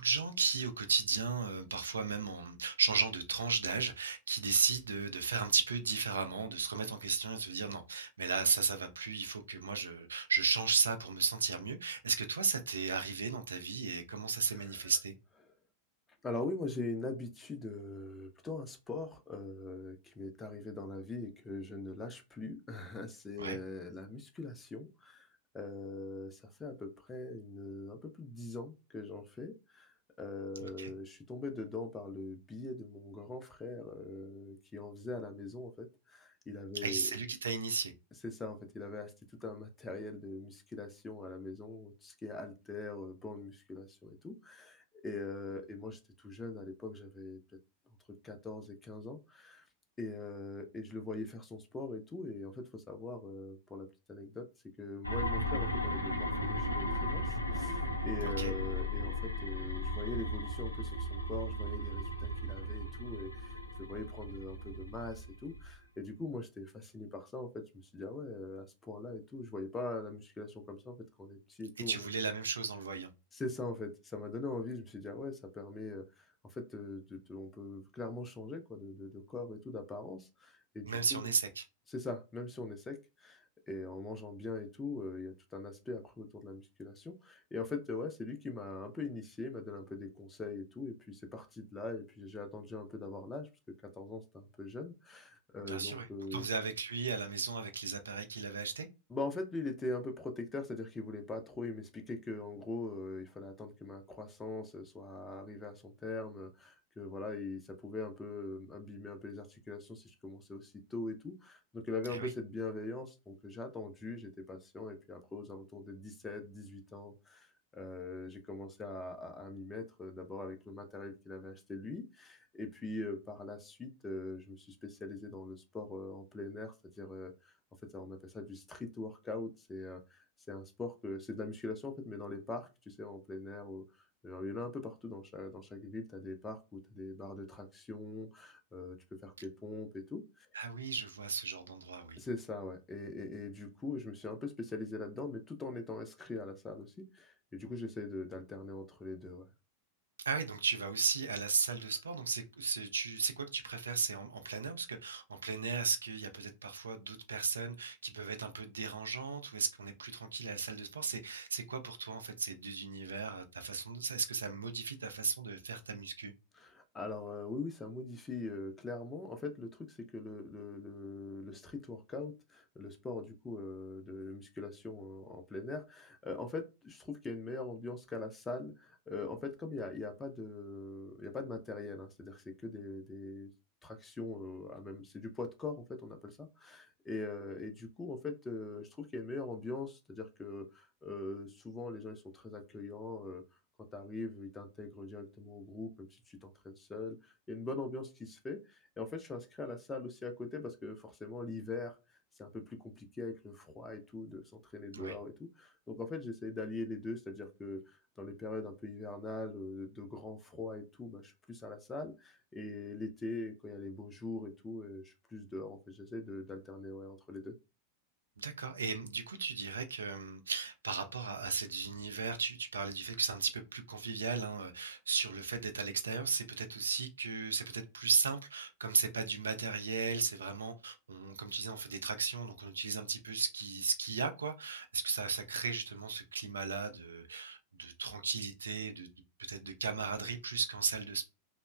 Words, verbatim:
de gens qui, au quotidien, heu, parfois même en changeant de tranche d'âge, qui décident de de faire un petit peu différemment, de se remettre en question et de se dire: «Non, mais là, ça, ça va plus, il faut que moi je je change ça pour me sentir mieux». Est-ce que toi, ça t'est arrivé dans ta vie et comment ça s'est manifesté? Alors oui, moi j'ai une habitude, heu, plutôt un sport, heu, qui m'est arrivé dans la vie et que je ne lâche plus. C'est, Ouais, heu, la musculation. Heu, ça fait à peu près une, un peu plus de dix ans que j'en fais. OK. Heu, je suis tombé dedans par le biais de mon grand frère, heu, qui en faisait à la maison en fait. Il Ah oui, avait c'est lui qui t'a initié? C'est ça en fait, il avait acheté tout un matériel de musculation à la maison, tout ce qui est haltères, heu, bancs de musculation et tout. Et heu et moi, j'étais tout jeune à l'époque, j'avais peut-être entre quatorze et quinze ans et heu et je le voyais faire son sport et tout et en fait, il faut savoir, heu, pour la petite anecdote, c'est que moi et mon frère, en fait, on est de morphologie, heu, très mince et OK. heu et en fait, heu, je voyais l'évolution un peu sur son corps, je voyais les résultats qu'il avait et tout et je le voyais prendre, heu, un peu de masse et tout et du coup, moi, j'étais fasciné par ça, en fait. Je me suis dit: «Ah ouais, heu, à ce point-là et tout». Je voyais pas la musculation comme ça, en fait, quand on est petit et Et tu tout. voulais la même chose en le voyant? C'est ça, en fait. Ça m'a donné envie. Je me suis dit: «Ah ouais, ça permet, heu, en fait, heu, de de on peut clairement changer quoi de de de corps et tout, d'apparence» et du Même si on est coup sec? c'est ça, même si on est sec et en mangeant bien et tout, heu, il y a tout un aspect après autour de la musculation et en fait, heu, ouais, c'est lui qui m'a un peu initié, il m'a donné un peu des conseils et tout et puis c'est parti de là et puis j'ai attendu un peu d'avoir l'âge parce que quatorze ans, c'était un peu jeune, heu, Bien sûr, oui. donc Donc tu en heu faisais avec lui à la maison avec les appareils qu'il avait achetés? bah, en fait, lui, il était un peu protecteur, c'est-à-dire qu'il voulait pas trop. Il m'expliquait qu'en gros, heu, il fallait attendre que ma croissance, heu, soit arrivée à son terme, heu, que voilà et ça pouvait un peu, heu, abîmer un peu les articulations si je commençais aussi tôt et tout. Donc il avait un Eh peu oui. cette bienveillance, donc j'ai attendu, j'étais patient et puis après aux alentours de dix-sept dix-huit ans, Heu, j'ai commencé à à à m'y mettre, heu, d'abord avec le matériel qu'il avait acheté lui et puis, heu, par la suite, heu, je me suis spécialisé dans le sport, heu, en plein air, c'est-à-dire, heu, en fait, on appelle ça du street workout. C'est, heu, c'est un sport que c'est de la musculation, en fait, mais dans les parcs, tu sais, en plein air où, heu, il y en a un peu partout dans chaque dans chaque ville, tu as des parcs où tu as des barres de traction, heu, tu peux faire tes pompes et tout. Ah oui, je vois ce genre d'endroit, oui. C'est ça, ouais et et et du coup, je me suis un peu spécialisé là-dedans, mais tout en étant inscrit à la salle aussi et du coup, j'essaie de d'alterner entre les deux, ouais. Ah oui, donc tu vas aussi à la salle de sport, donc c'est c'est tu c'est quoi que tu préfères? C'est en en plein air? Parce que en plein air, est-ce qu'il y a peut-être parfois d'autres personnes qui peuvent être un peu dérangeantes ou est-ce qu'on est plus tranquille à la salle de sport? C'est c'est quoi pour toi, en fait, ces deux univers, heu, ta façon de ça est-ce que ça modifie ta façon de faire ta muscu? Alors, heu, oui, oui, ça modifie, heu, clairement. En fait, le truc, c'est que le le le le street workout, le sport du coup, heu, de musculation, heu, en plein air, heu, en fait, je trouve qu'il y a une meilleure ambiance qu'à la salle. Heu, en fait, comme il y a il y a pas de il y a pas de matériel, hein, c'est-à-dire que c'est que des des tractions, heu, à même c'est du poids de corps, en fait, on appelle ça et heu et du coup, en fait, heu, je trouve qu'il y a une meilleure ambiance. C'est-à-dire que, heu, souvent les gens, ils sont très accueillants, heu, quand tu arrives, ils t'intègrent directement au groupe, même si tu t'entraînes seul. Il y a une bonne ambiance qui se fait et en fait, je suis inscrit à la salle aussi à côté parce que forcément l'hiver, c'est un peu plus compliqué avec le froid et tout, de s'entraîner Oui. dehors et tout. Donc en fait, j'essaie d'allier les deux, c'est-à-dire que dans les périodes un peu hivernales, heu, de grand froid et tout, bah, je suis plus à la salle et l'été, quand il y a les beaux jours et tout, heu, je suis plus dehors. En fait, j'essaie de d'alterner, ouais, entre les deux. D'accord et mmh, du coup, tu dirais que, hem, par rapport à à cet univers, tu tu parlais du fait que c'est un petit peu plus convivial, hein, heu, sur le fait d'être à l'extérieur. C'est peut-être aussi que c'est peut-être plus simple, comme c'est pas du matériel, c'est vraiment on comme tu disais, on fait des tractions, donc on utilise un petit peu ce qui ce qu'il y a, quoi. Est-ce que ça ça crée justement ce climat-là de de tranquillité, de de peut-être de camaraderie plus qu'en salle de sport?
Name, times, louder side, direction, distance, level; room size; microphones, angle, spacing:
voice 1, 0.0-15.1 23.4-23.6 30.6-30.9 36.8-37.9 58.2-58.5 71.8-73.1 80.8-81.6 95.6-98.9 112.1-112.3 140.5-142.2 150.2-166.3 204.9-205.2 218.4-239.1 239.4-241.3, right 5 dB, 70° right, 0.3 m, -35 dB
voice 2, 14.5-14.9 16.2-25.3 25.5-37.1 38.2-39.1 39.4-47.4 48.2-49.7 50.0-54.5 54.8-72.1 73.3-76.1 76.4-81.3 81.9-93.5 93.8-96.5 99.1-127.5 127.9-133.8 134.2-139.0 139.2-140.5 142.2-149.5 166.6-183.5 183.8-193.4 193.9-202.0 202.4-217.5, left 3 dB, 15° left, 0.5 m, -42 dB
sound 1, 55.0-65.8, equal, 85° left, 0.4 m, -36 dB
2.9 x 2.1 x 2.2 m
figure-of-eight pair, 90°, 0 cm